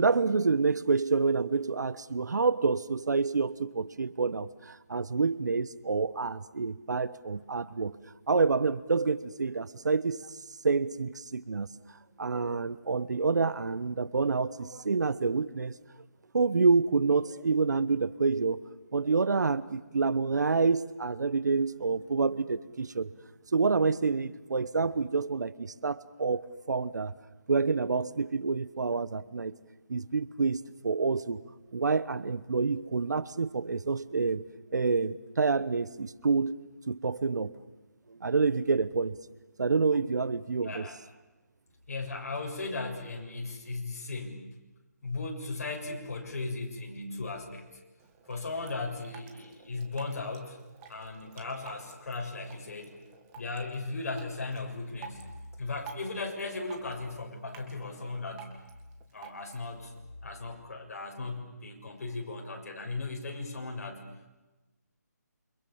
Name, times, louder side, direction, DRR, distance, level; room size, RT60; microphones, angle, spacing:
voice 1, 0.0-8.0 8.3-10.2 10.6-11.7 12.2-15.8 16.3-18.6 18.9-23.1 23.5-27.1 27.5-29.6 29.9-31.4 31.7-34.4 34.7-36.6 36.9-37.6 38.2-39.2 39.6-40.9, right 4 dB, 75° right, 18 dB, 1.2 m, -28 dB
voice 2, 40.6-41.0 41.9-44.5 45.0-47.8 48.3-50.6 50.9-52.9 53.4-55.2 55.6-58.5 59.1-59.9 60.2-64.0, left 3 dB, 55° left, 1 dB, 6.8 m, -37 dB
Drip, 48.0-60.0, right 6 dB, 15° right, 2.1 m, -52 dB
29.0 x 26.0 x 7.2 m, 1.1 s
hypercardioid pair, 165°, 10 cm